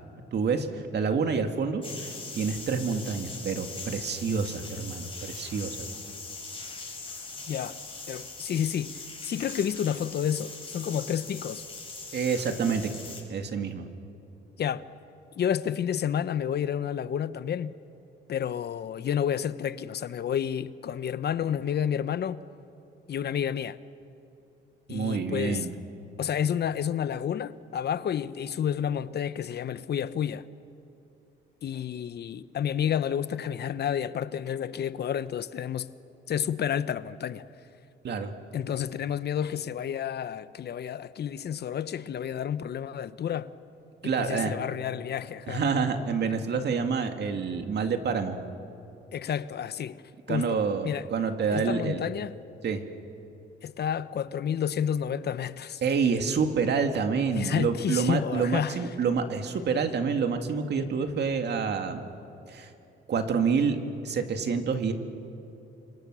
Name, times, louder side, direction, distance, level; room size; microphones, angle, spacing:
voice 1, 0.1-1.8 2.3-5.9 12.1-12.9 13.3-13.9 24.9-25.7 38.0-38.3 44.0-44.6 45.5-48.4 50.3-52.0 52.6-52.9 55.8-62.0 62.5-62.7 63.1-64.9, right 5 dB, 60° right, 2.2 m, -28 dB
sound 1, 1.8-13.2, left 3 dB, 25° left, 6.1 m, -41 dB
voice 2, 7.5-7.8 8.1-11.7 14.6-14.9 15.4-17.7 18.3-22.4 23.1-23.8 24.9-25.7 26.2-30.4 31.6-35.9 36.3-37.5 38.5-43.5 44.0-45.6 49.1-50.0 50.3-51.0 51.5-52.3 53.6-55.8 57.3-58.8, left 9 dB, 55° left, 0.8 m, -30 dB
29.5 x 26.0 x 6.2 m
cardioid pair, 90°, 20 cm